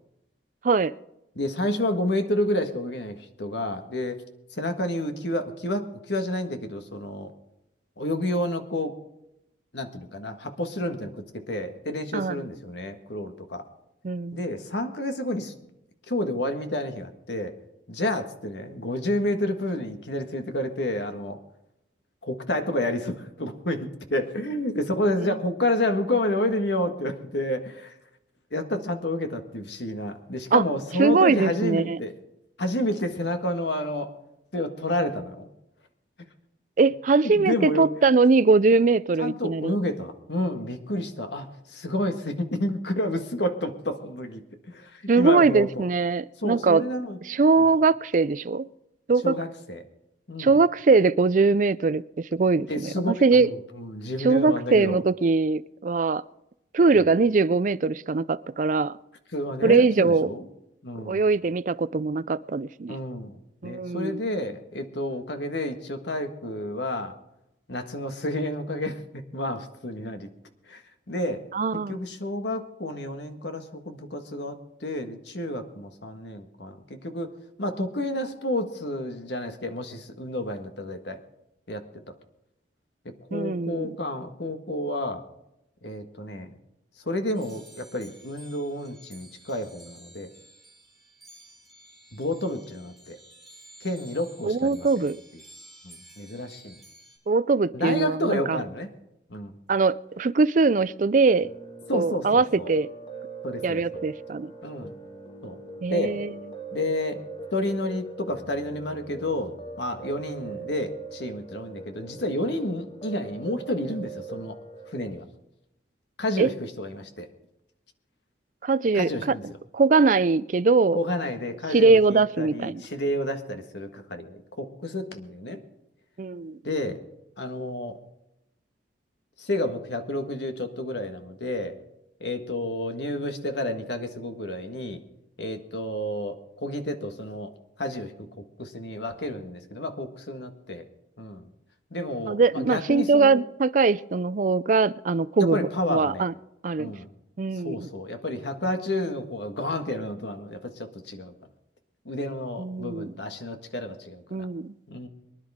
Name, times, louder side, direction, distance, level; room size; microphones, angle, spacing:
voice 1, 1.3-4.2 4.5-7.3 8.0-8.9 9.7-13.6 14.3-15.5 16.1-17.5 17.9-21.4 22.2-27.9 28.5-32.1 32.6-34.1 34.5-35.5 37.2-37.9 39.2-44.4 44.7-45.9 46.4-47.2 47.6-47.7 49.2-49.8 50.3-50.5 52.7-55.0 56.9-57.1 59.3-60.5 60.8-61.2 62.9-67.1 67.7-70.3 70.7-70.8 71.1-71.4 71.9-77.3 77.6-81.2 81.7-81.8 83.3-85.2 85.8-86.5 87.0-90.3 92.1-93.2 93.8-95.1 95.8-96.8 97.7-98.9 99.3-99.5 101.9-102.7 103.4-103.8 104.6-104.9 105.4-105.6 105.9-106.2 106.7-107.2 107.5-114.6 114.9-115.2 116.2-117.3 118.9-119.4 120.9-125.6 126.6-127.0 127.4-128.0 129.4-131.8 132.2-135.0 135.4-137.5 137.8-138.3 138.6-140.8 141.2-141.5 141.9-143.4 145.4-146.2 146.8-147.1 147.5-151.3 152.0-154.5 154.9-155.1, left 1 dB, 70° left, 1.6 m, -30 dB
voice 2, 12.1-12.4 14.0-14.4 25.2-25.3 30.5-30.6 31.0-32.0 36.8-39.8 45.1-46.8 47.3-48.7 49.1-49.4 50.4-53.5 54.2-56.2 56.7-59.0 59.6-60.3 61.1-63.0 63.6-64.2 71.5-72.0 83.3-83.9 94.4-95.2 97.3-98.6 99.7-101.5 101.9-102.9 103.6-104.5 105.8-106.3 116.4-116.5 118.6-119.1 119.7-121.0 121.7-122.8 126.2-126.6 142.3-145.6 145.9-146.3 146.6-146.9 147.4-147.9 152.6-153.1 154.3-154.7, right 4 dB, 45° right, 0.4 m, -21 dB
sound 1, 87.3-97.2, right 1 dB, ahead, 3.9 m, -52 dB
Piano, 101.4-115.1, right 4 dB, 25° left, 1.4 m, -41 dB
24.0 x 10.5 x 3.6 m
head